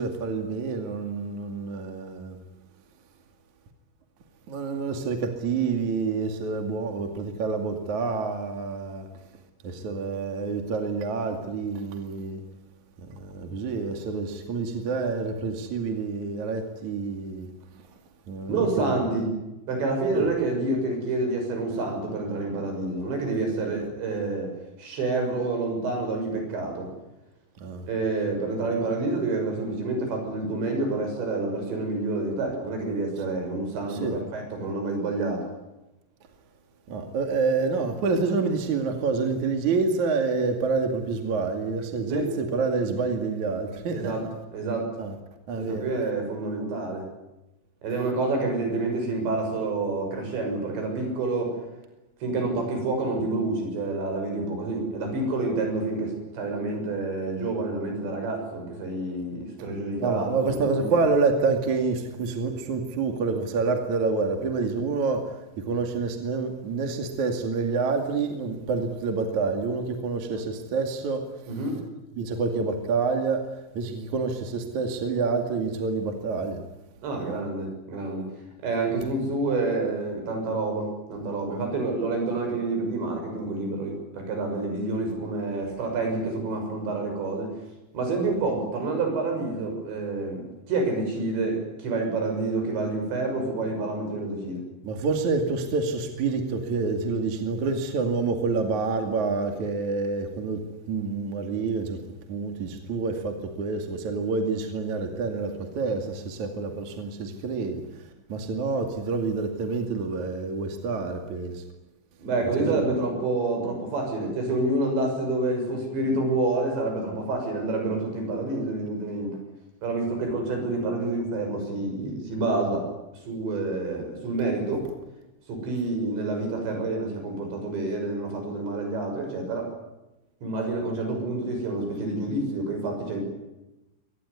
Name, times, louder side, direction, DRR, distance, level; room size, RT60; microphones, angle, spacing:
voice 1, 0.0-2.4 4.5-9.1 9.6-12.4 13.0-17.5 18.3-19.0 20.1-20.3 27.6-27.9 33.9-34.2 36.9-44.2 45.0-45.2 45.5-45.8 60.0-65.4 65.7-71.2 72.1-76.6 94.8-102.0 102.3-111.6 112.6-112.8, right 4 dB, 45° right, 5 dB, 3.2 m, -28 dB
voice 2, 18.5-19.3 19.7-24.5 24.8-26.9 27.9-35.5 42.1-42.3 43.9-44.2 44.5-44.9 45.6-47.1 47.8-51.6 52.2-60.9 71.5-71.8 77.0-78.3 78.6-87.5 87.9-94.6 112.2-119.4 119.8-122.8 123.3-124.9 125.5-129.7 130.4-133.2, right 2 dB, 70° right, 4 dB, 8.6 m, -28 dB
24.0 x 19.5 x 9.7 m, 0.97 s
omnidirectional pair, 5.3 m